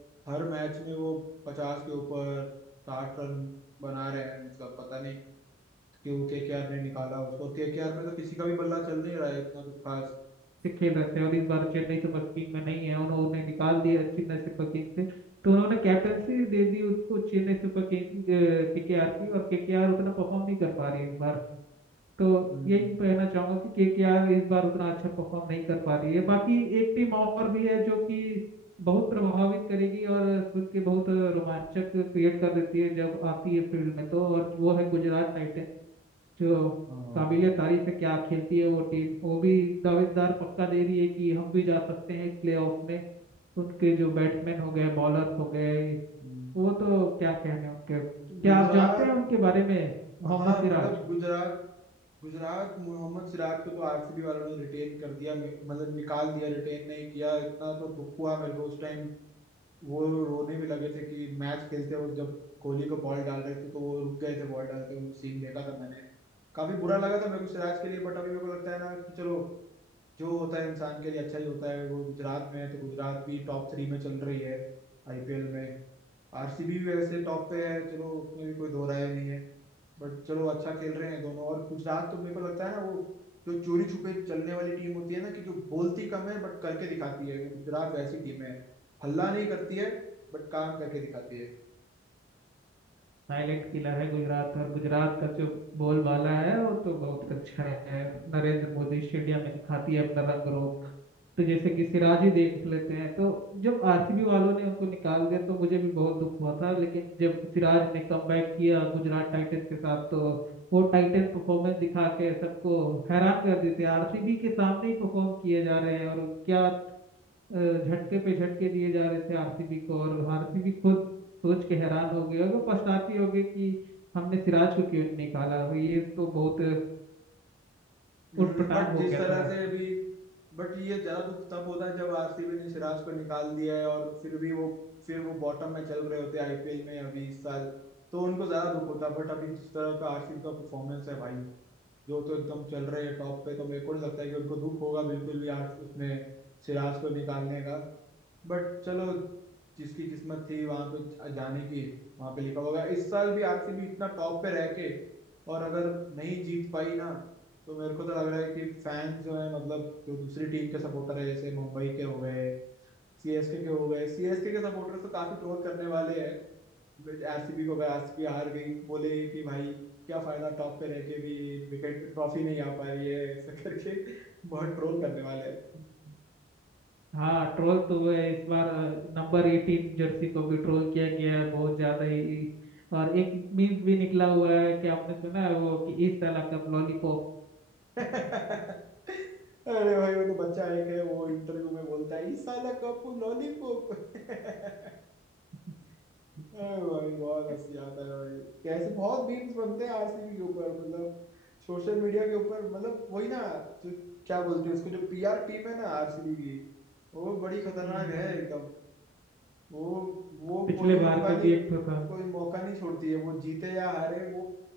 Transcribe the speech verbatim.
हर match में वो पचास के ऊपर साठ रन बना रहे हैं, मतलब पता नहीं कि वो केकेआर ने निकाला उसको। केकेआर में तो किसी का भी बल्ला चल नहीं रहा है इतना कुछ खास। खेल रहे थे और इस बार चेन्नई सुपर किंग में नहीं है, उन्होंने निकाल दिया चेन्नई सुपर किंग से, तो उन्होंने कैप्टनसी दे दी उसको चेन्नई सुपर किंग केकेआर की, और केकेआर उतना परफॉर्म नहीं कर पा रही इस बार। तो यही कहना चाहूंगा कि केकेआर इस बार उतना अच्छा परफॉर्म नहीं कर पा रही है। बाकी एक टीम और भी है जो कि बहुत प्रभावित करेगी और खुद के बहुत रोमांचक क्रिएट कर देती है जब आती है फील्ड में, तो और वो है गुजरात टाइटंस, जो काबिल तारीफ है क्या खेलती है वो टीम। वो भी दावेदार पक्का दे रही है कि हम भी जा सकते हैं प्ले ऑफ में। उनके जो बैट्समैन हो गए, बॉलर हो गए, वो तो क्या कहने उनके, क्या आप जानते हैं उनके बारे में? मोहम्मद सिराज, गुजरात गुजरात मोहम्मद सिराज को तो आरसीबी वालों ने रिटेन कर दिया, मतलब निकाल दिया, रिटेन नहीं किया। इतना तो दुख हुआ मेरे को उस टाइम, वो रोने भी लगे थे कि मैच खेलते वक्त जब कोहली को बॉल डाल रहे थे तो वो रुक गए थे बॉल डालते, वो सीन देखा था मैंने, काफी बुरा लगा था मेरे को सिराज के लिए। बट अभी मेरे को लगता है ना कि चलो जो होता है इंसान के लिए अच्छा ही होता है। वो गुजरात में है तो गुजरात भी टॉप थ्री में चल रही है आईपीएल में, आरसीबी भी वैसे टॉप पे है, चलो उसमें भी कोई दो राय नहीं है। बट चलो अच्छा खेल रहे हैं दोनों। और गुजरात तो मेरे को लगता है ना वो जो चोरी छुपे चलने वाली टीम होती है ना, कि जो बोलती कम है बट करके दिखाती है, गुजरात वैसी टीम है, हल्ला नहीं करती है बट काम करके दिखाती है। साइलेंट किलर है गुजरात, और गुजरात का जो बोलबाला है वो तो बहुत अच्छा है। नरेंद्र मोदी स्टेडियम में दिखाती है अपना रंग रूप। तो जैसे कि सिराज ही देख लेते हैं, तो जब आरसीबी वालों ने उनको निकाल दिया तो मुझे भी बहुत दुख हुआ था, लेकिन जब सिराज ने कमबैक किया गुजरात टाइटंस के साथ, तो वो टाइटन परफॉर्मेंस दिखा के सबको हैरान कर देते। आरसीबी के सामने ही परफॉर्म किए जा रहे हैं और क्या झटके पे झटके दिए जा रहे थे आरसीबी को, और आरसीबी खुद सोच के हैरान हो गए, वो पछताती हो गई कि हमने सिराज को क्यों निकाला। ये तो बहुत उठपटांग हो गया था। बट ये ज्यादा दुख तब होता है जब आरसीबी ने सिराज को निकाल दिया है और फिर भी वो फिर वो बॉटम में चल रहे होते हैं आईपीएल में अभी इस साल, तो उनको ज्यादा दुख होता है। बट अभी जिस तरह का आरसीबी का परफॉर्मेंस है भाई, जो तो एकदम चल रहे हैं टॉप पे, तो मेरे को नहीं लगता है कि उनको दुख होगा बिल्कुल भी उसमें सिराज को निकालने का। बट चलो जिसकी किस्मत थी वहाँ पे जाने की, वहाँ पे लिखा होगा। इस साल भी आरसीबी इतना टॉप पे रह के और अगर नहीं जीत पाई ना, तो मेरे को तो लग रहा है कि फैंस जो है, मतलब जो दूसरी टीम के सपोर्टर है, जैसे मुंबई के हो गए, सीएसके के हो गए, सीएसके के सपोर्टर तो काफ़ी ट्रोल करने वाले हैं आरसीबी को। आरसीबी हार गई, बोले कि भाई क्या फ़ायदा टॉप पे रह के भी, विकेट ट्रॉफी नहीं आ पाई है, ऐसा करके बहुत ट्रोल करने वाले हैं। हाँ, ट्रोल तो है। इस बार नंबर एटीन जर्सी को भी ट्रोल किया गया है बहुत ज़्यादा ही, और एक मीम्स भी निकला हुआ है कि आपने सुना है वो कि इस तरह का लॉलीपॉप। अरे भाई वो तो बच्चा एक है, वो इंटरव्यू में बोलता है इस साला कप लॉलीपॉप। अरे भाई बहुत हंसी आता है भाई, कैसे बहुत मीम्स बनते हैं आरसीबी के ऊपर, मतलब सोशल मीडिया के ऊपर। मतलब वही ना, जो क्या बोलते हैं उसको, जो पीआर टीम है ना आरसीबी की, वो बड़ी खतरनाक है एकदम। वो वो पिछले बार का भी एक कोई मौका नहीं छोड़ती है, वो जीते या हारे वो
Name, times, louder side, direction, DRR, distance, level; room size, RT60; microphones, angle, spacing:
voice 1, 0.3-1.2 1.5-2.5 2.9-3.5 3.8-5.2 6.0-10.1 22.5-22.9 36.9-37.4 46.2-46.6 48.3-49.1 50.2-51.5 52.2-59.1 59.8-62.3 62.6-66.0 66.5-69.4 70.2-74.6 75.1-75.7 76.3-79.4 80.0-83.0 83.5-88.6 89.0-90.0 90.3-91.5 128.3-130.0 130.5-134.7 135.1-137.7 138.1-141.5 142.1-146.2 146.6-147.8 148.4-149.2 149.8-151.9 152.2-155.0 155.5-157.2 157.7-162.5 163.2-166.4 167.0-169.8 170.1-173.4 173.6-175.6 188.0-188.6 189.1-189.3 189.7-194.0 194.3-194.9 196.5-201.1 201.7-203.9 204.3-206.6 207.1-208.7 209.7-211.7 212.1-214.4, right 1 dB, 20° right, 0 dB, 0.6 m, -33 dB
voice 2, 10.8-15.1 15.4-21.4 22.2-28.4 28.8-35.7 36.4-36.7 37.1-41.8 42.1-43.0 43.6-46.0 46.5-48.1 48.4-49.9 50.2-50.9 93.3-100.7 101.4-110.4 110.7-116.7 117.5-121.1 121.4-123.7 124.1-126.8 128.4-129.5 175.7-176.2 177.1-182.5 182.9-187.2 207.8-208.4 210.8-212.1, right 2 dB, 60° right, 2 dB, 0.4 m, -27 dB
5.3 x 2.4 x 2.9 m, 0.84 s
head